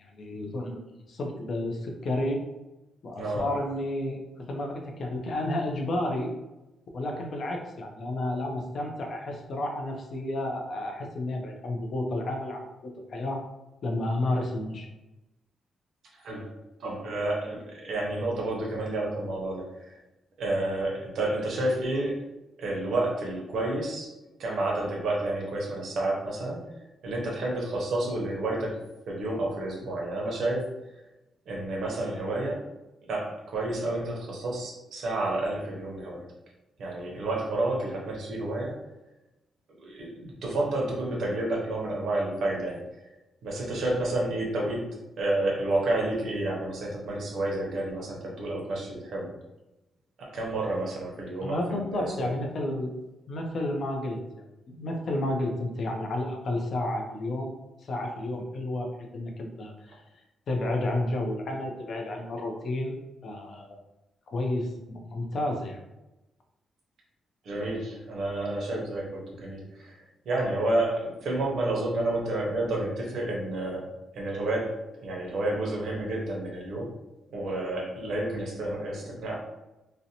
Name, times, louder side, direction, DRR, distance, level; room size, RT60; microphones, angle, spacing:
voice 1, 0.0-2.4 3.0-6.3 6.9-13.4 13.8-14.9 51.4-52.9 53.3-57.5 57.8-60.0 60.5-62.9 63.2-63.8 64.3-65.8, left 1 dB, 45° left, 2 dB, 0.4 m, -31 dB
voice 2, 16.8-19.9 20.4-22.2 22.6-26.6 27.0-28.8 29.1-30.7 31.5-32.6 33.1-36.2 36.8-38.8 39.8-42.8 43.4-44.9 45.2-49.3 50.3-52.3 67.4-70.0 70.3-76.9 77.3-79.4, right 2 dB, 65° right, -2 dB, 0.6 m, -30 dB
2.5 x 2.1 x 2.7 m, 0.98 s
wide cardioid pair, 180°, 0 cm